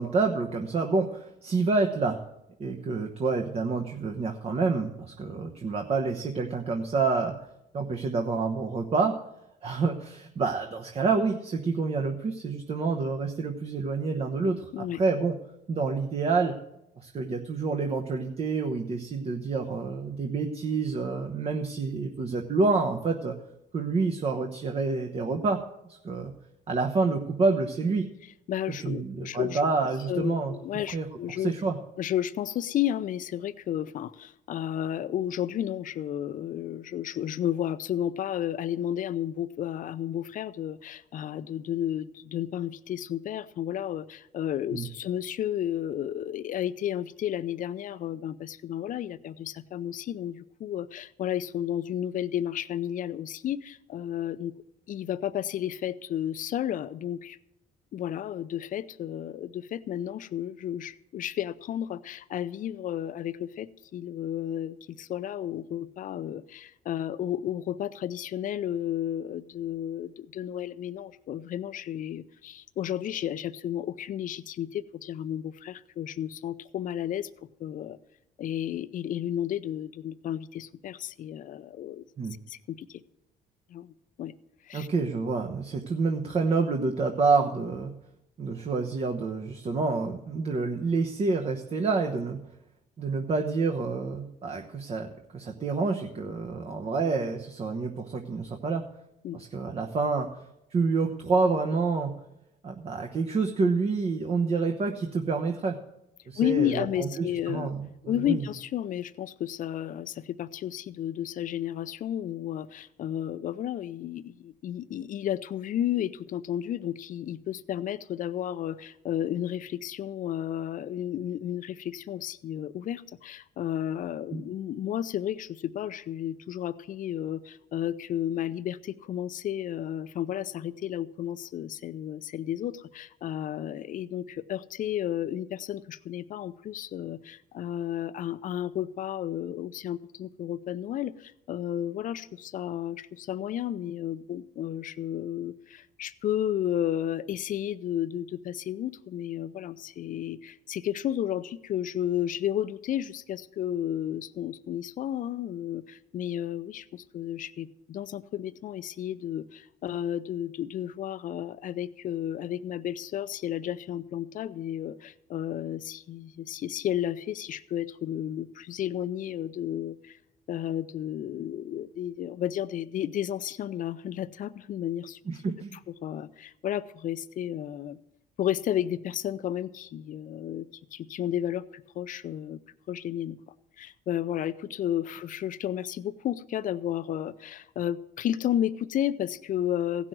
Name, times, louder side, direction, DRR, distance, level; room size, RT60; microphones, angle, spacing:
voice 1, 0.0-2.2 2.6-7.3 7.7-9.2 9.6-15.3 15.7-16.5 17.0-23.3 23.7-25.6 25.9-26.3 26.7-28.1 28.8-30.5 30.9-31.1 31.4-31.7 44.7-44.9 82.2-82.3 84.7-87.9 88.4-92.4 93.0-98.8 99.3-100.3 100.7-102.1 102.6-105.8 106.3-108.4 124.3-124.4 175.3-175.8, right 4 dB, 35° right, 3 dB, 1.0 m, -28 dB
voice 2, 28.5-29.7 30.1-31.5 32.0-54.5 54.9-57.4 57.9-77.3 77.6-78.0 78.4-82.0 82.5-83.0 83.7-84.3 84.7-84.9 99.2-99.4 106.4-107.7 108.1-170.2 170.5-175.2 176.0-178.0 178.4-182.6 182.9-183.4 183.8-190.1, left 11 dB, 50° left, 14 dB, 0.6 m, -32 dB
16.0 x 6.1 x 7.7 m, 0.86 s
cardioid pair, 110°, 17 cm